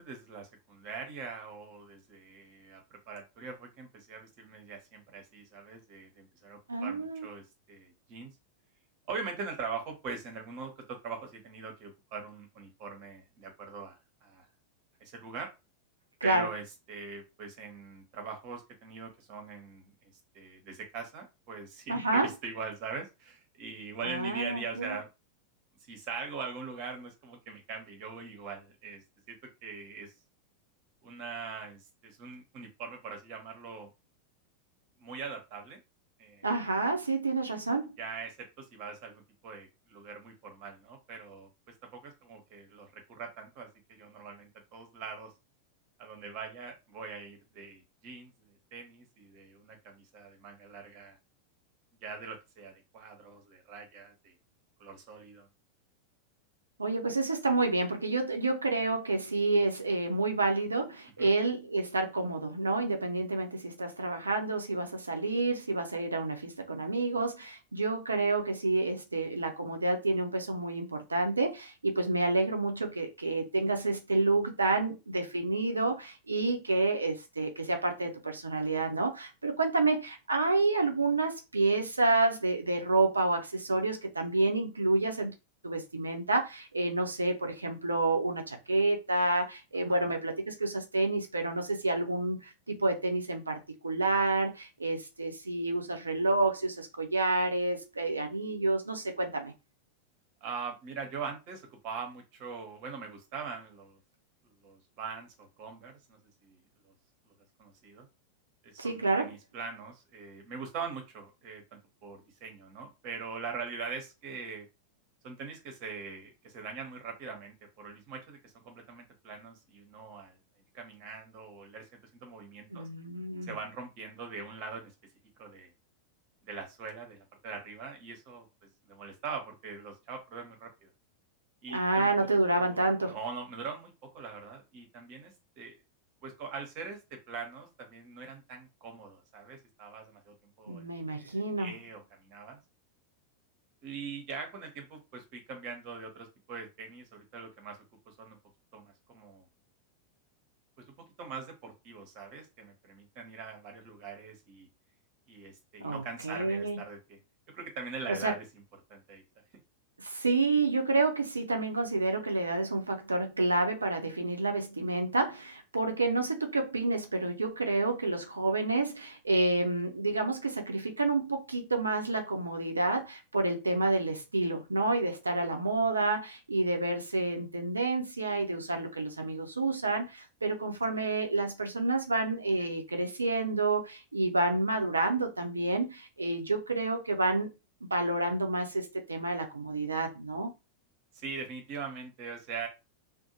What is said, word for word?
Desde la secundaria o desde la preparatoria fue que empecé a vestirme ya siempre así, ¿sabes? De de empezar a ocupar Ah. mucho, este, jeans. Obviamente, en el trabajo, pues, en alguno que otro trabajo sí he tenido que ocupar un uniforme de acuerdo a a ese lugar, pero, Claro. este, pues, en trabajos que he tenido que son en, este, desde casa, pues, siempre he Ajá. visto igual, ¿sabes? Y igual en mi día a Ah, día, o okey. sea, si salgo a algún lugar, no es como que me cambie, yo voy igual. Este, siento que es una, este, es un uniforme, por así llamarlo, muy adaptable, eh Ajá, sí, tienes razón. ya excepto si vas a algún tipo de lugar muy formal, ¿no? Pero, pues, tampoco es como que los recurra tanto, así que yo normalmente a todos lados a donde vaya voy a ir de jeans, de tenis y de una camisa de manga larga, ya de lo que sea, de cuadros, de rayas, de color sólido. Oye, pues eso está muy bien, porque yo t yo creo que sí es, eh, muy válido Ujú. el estar cómodo, ¿no? Independientemente si estás trabajando, si vas a salir, si vas a ir a una fiesta con amigos. Yo creo que sí, este, la comodidad tiene un peso muy importante y, pues, me alegro mucho que que tengas este look tan definido y que, este, que sea parte de tu personalidad, ¿no? Pero cuéntame, ¿hay algunas piezas de de ropa o accesorios que también incluyas en tu vestimenta? Eh, no sé, por ejemplo, una chaqueta, eh, bueno, me platicas que usas tenis, pero no sé si algún tipo de tenis en particular, este, si usas reloj, si usas collares, eh, anillos, no sé, cuéntame. Ah, mira, yo antes ocupaba mucho, bueno, me gustaban los los Vans o Converse, no sé si los los has conocido. Eh, Sí, son claro. tenis planos, eh, me gustaban mucho, eh, tanto por diseño, ¿no? Pero la realidad es que son tenis que se que se dañan muy rápidamente por el mismo hecho de que son completamente planos y uno al ir caminando o leer ciertos ciertos movimientos, se Mm. van rompiendo de un lado en específico de de la suela, de la parte de arriba, y eso, pues, me molestaba porque los echaba a perder muy rápido. Y Ah, no te duraban tampoco tanto. no, no, me duraron muy poco, la verdad. Y también, este, pues, co al ser, este, planos, también no eran tan cómodos, ¿sabes? Si estabas demasiado tiempo, Me este, de imagino. pie o caminabas. Y ya con el tiempo, pues, fui cambiando de otros tipos de tenis. Ahorita lo que más ocupo son un poquito más como pues, un poquito más deportivos, ¿sabes? Que me permitan ir a varios lugares y y, este, y no cansarme de estar Okey. de pie. Yo creo que también la O edad sea es importante ahí, ¿sabes? Sí, yo creo que sí, también considero que la edad es un factor clave para definir la vestimenta, porque no sé tú qué opines, pero yo creo que los jóvenes, em, digamos que sacrifican un poquito más la comodidad por el tema del estilo, ¿no? Y de estar a la moda y de verse en tendencia y de usar lo que los amigos usan, pero Sí. conforme las personas van, eh, creciendo y van madurando también, eh, yo creo que van valorando más este tema de la comodidad, ¿no? Sí, definitivamente, o sea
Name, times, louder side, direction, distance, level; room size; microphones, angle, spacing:
voice 1, 0.0-8.3 9.1-14.4 15.0-15.5 16.2-25.1 25.8-29.4 29.6-30.1 31.0-33.9 35.0-35.8 36.2-36.5 38.0-45.3 46.0-51.2 52.0-54.3 54.8-55.5 61.2-61.3 89.9-90.1 100.4-104.0 104.6-106.9 107.3-107.4 107.6-108.1 108.6-114.7 115.2-120.4 120.7-122.9 123.5-124.9 125.4-125.7 126.4-130.9 131.6-132.3 132.6-135.8 136.2-140.9 141.2-142.6 143.8-147.8 148.1-148.4 148.7-149.5 151.2-154.7 155.3-157.2 157.5-158.4 158.9-159.2 181.0-181.1 191.1-192.7, right 5 dB, 45° right, 0.9 m, -42 dB
voice 2, 6.7-7.3 16.2-16.5 21.9-22.3 24.0-25.0 36.4-38.0 56.8-85.3 85.6-99.5 108.8-109.3 122.7-123.5 131.7-133.2 140.7-141.7 155.8-156.8 158.1-158.3 160.0-187.5 187.8-190.5, right 2 dB, 80° right, 0.5 m, -29 dB
2.5 x 2.1 x 2.8 m
figure-of-eight pair, 90°, 0 cm